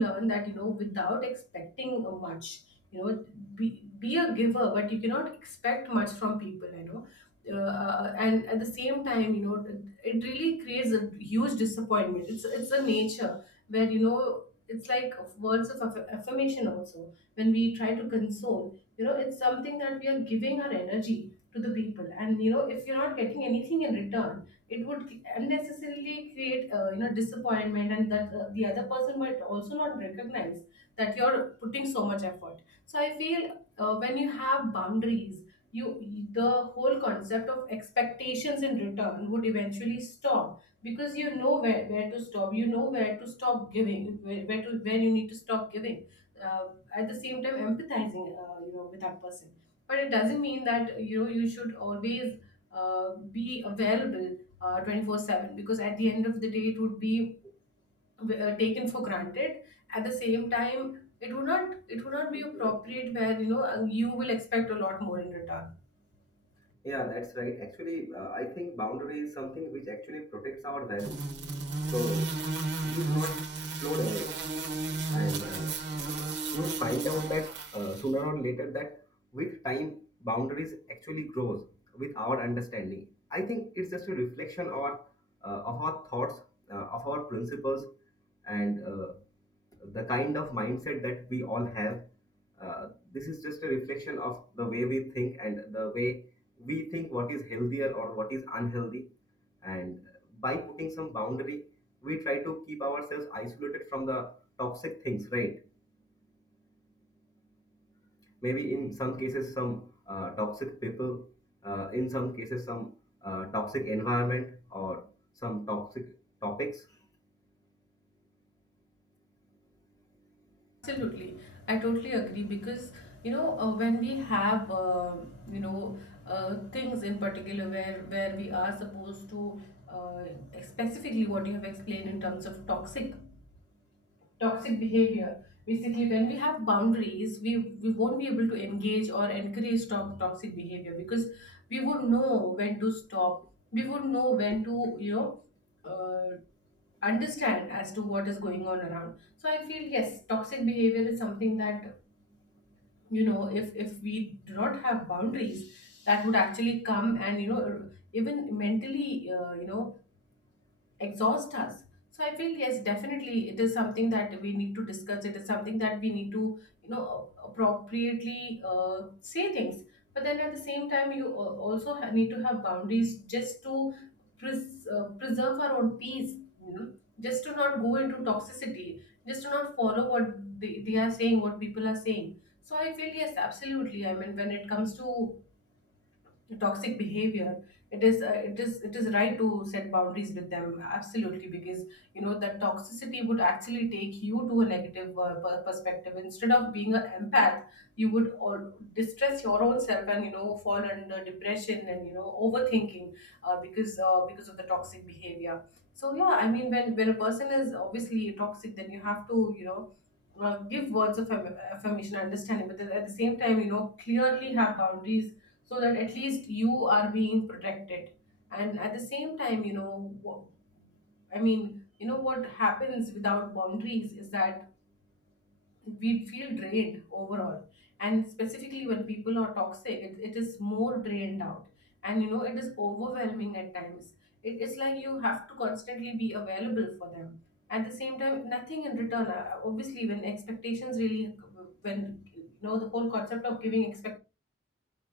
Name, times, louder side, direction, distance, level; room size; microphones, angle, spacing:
voice 1, 0.0-2.6 2.9-7.1 7.4-13.4 13.7-17.1 17.4-21.3 21.5-30.6 31.0-32.6 32.9-35.4 35.7-46.0 46.4-49.4 49.9-52.4 52.7-57.4 58.2-59.6 59.9-65.7 120.8-133.4 134.4-143.4 143.7-145.4 145.8-146.4 147.0-149.2 149.4-151.9 153.1-160.0 161.0-161.8 162.2-169.8 170.2-174.1 174.4-179.0 179.2-182.4 182.7-185.4 186.5-187.6 187.9-205.6 206.0-209.9 210.3-215.3 215.7-218.1 218.5-220.5 221.3-224.7 225.8-227.6 228.0-231.6 232.0-234.0 234.4-237.3 237.7-244.2, left 1 dB, 85° left, 1.8 m, -30 dB
voice 2, 66.8-71.2 71.9-72.4 72.8-73.4 73.8-74.4 75.1-75.8 76.5-79.0 79.3-81.7 81.9-85.1 85.4-86.4 86.7-88.0 88.4-89.2 89.8-92.0 92.6-96.2 96.6-99.0 99.6-101.6 102.0-105.6 108.4-111.3 111.6-112.9 113.2-115.1 115.4-116.1 116.4-116.8, equal, 20° left, 1.1 m, -34 dB
sound 1, 71.0-78.1, right 3 dB, 70° right, 0.8 m, -33 dB
4.9 x 2.3 x 4.6 m
head